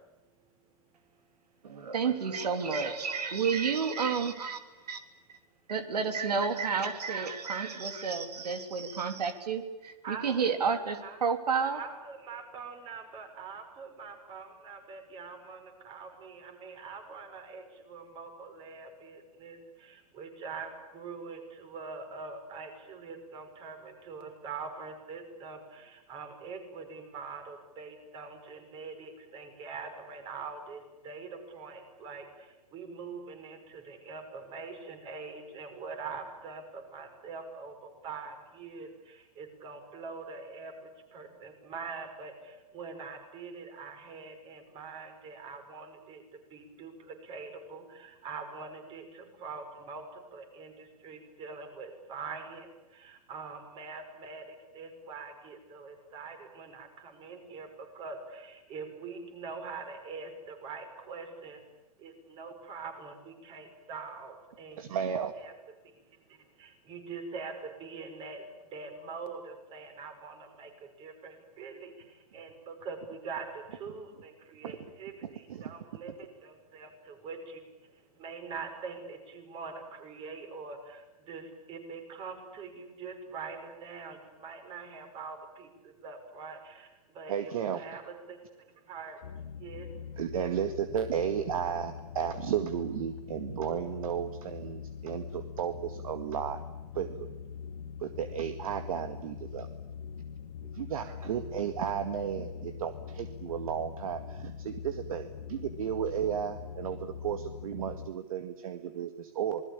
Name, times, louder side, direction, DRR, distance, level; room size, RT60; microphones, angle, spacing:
voice 1, 1.6-4.6 4.9-5.0 5.7-11.8, right 5 dB, 85° right, 9 dB, 3.4 m, -30 dB
voice 2, 11.6-37.7 38.0-46.2 46.5-61.6 62.0-64.8 65.4-65.5 66.3-68.5 68.7-77.6 78.1-88.4 88.7-89.2 89.6-89.9 101.0-101.3, right 4 dB, 25° right, 7 dB, 5.6 m, -44 dB
voice 3, 64.8-65.3 74.6-74.7 75.2-75.7 87.3-87.8 90.2-96.6 96.9-97.3 98.0-99.7 100.7-109.6, right 9 dB, 65° right, 9 dB, 2.0 m, -34 dB
sound 1, 89.2-108.1, left 7 dB, 65° left, 1.6 m, -43 dB
27.5 x 21.0 x 8.6 m, 1.1 s
hypercardioid pair, 150°, 20 cm